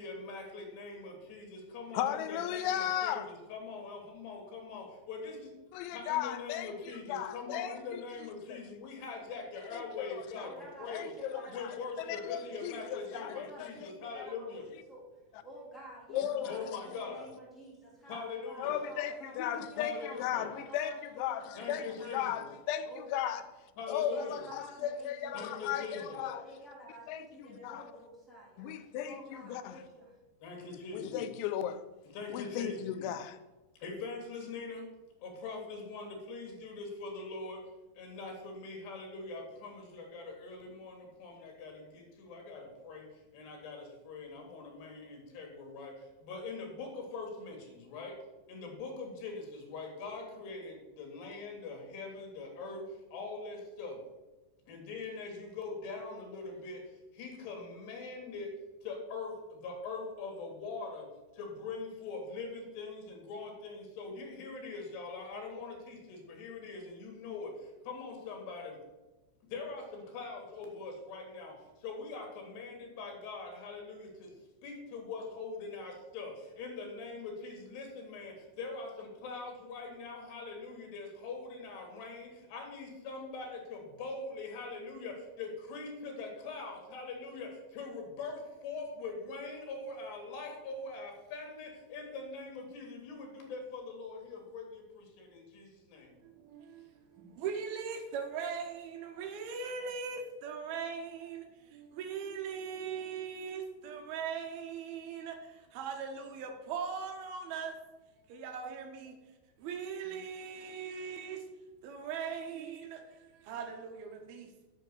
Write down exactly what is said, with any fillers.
The immaculate name of Jesus. Come on. Hallelujah. Come on, come on, come on. Well, this is Hallelujah, God. Thank you, God. Come on, in the name of Jesus. We hijack the airwaves, God. We praise you. We worship the immaculate name of Jesus. Hallelujah. Oh, God. Oh, my God. Hallelujah. Oh, we thank you, God. We thank you, God. We thank you, God. We thank you, God. We thank you, God. Oh, we thank you, God. We thank you, God. Thank you, Jesus. We thank you, Lord. Thank we you, thank Jesus. you, God. Evangelist Nina or Prophetess Wanda, please do this for the Lord and not for me. Hallelujah. I promise you, I got an early morning appointment I got to get to. I got to pray and I got to pray and I want to maintain integral, right? But in the book of first mentions, right? In the book of Genesis, right? God created the land, the heaven, the earth, all that stuff. And then as you go down a little bit, he commanded to earth, the earth of the water to bring forth living things and growing things. So here, here it is, y'all. I, I don't want to teach this, but here it is, and you know it. Come on, somebody. There are some clouds over us right now. So we are commanded by God, hallelujah, to speak to what's holding our stuff. In the name of Jesus. Listen, man, there are some clouds right now, hallelujah, that's holding our rain. I need somebody to boldly, hallelujah, decree to the clouds, hallelujah, to reverse forth with rain over our life, over our family, in the name of Jesus. If you would do that for the Lord, he'll greatly appreciate it in Jesus' name. Release the rain, release the rain, release the rain. Hallelujah, pour on us. Can y'all hear me? Release the rain. Hallelujah, release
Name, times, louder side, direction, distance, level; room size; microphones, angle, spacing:
voice 1, 0.0-11.1 11.5-14.6 16.4-17.2 18.1-18.8 19.8-20.5 21.6-22.4 23.8-24.4 25.3-26.2 30.4-31.2 32.1-32.9 33.8-34.9 35.2-37.6 37.9-43.1 43.3-48.2 48.5-54.0 54.7-58.6 58.8-61.1 61.3-68.8 69.5-74.3 74.6-96.1, left 3 dB, 70° left, 3.3 m, -43 dB
voice 2, 1.9-3.3 5.7-6.7 7.1-8.6 9.7-10.5 10.9-13.9 14.2-14.3 16.1-16.8 17.1-17.2 18.6-23.4 23.9-26.4 27.1-27.9 28.6-29.8 30.9-31.8 32.3-33.4, left 10 dB, 85° left, 2.9 m, -36 dB
voice 3, 10.3-15.0 15.4-22.5 22.9-23.4 24.1-28.7 29.0-30.2, right 1 dB, ahead, 1.1 m, -50 dB
voice 4, 96.2-96.9 97.2-101.5 101.7-107.8 108.3-109.2 109.6-111.4 111.8-114.5, right 6 dB, 75° right, 2.3 m, -40 dB
7.0 x 6.0 x 6.6 m
omnidirectional pair, 5.2 m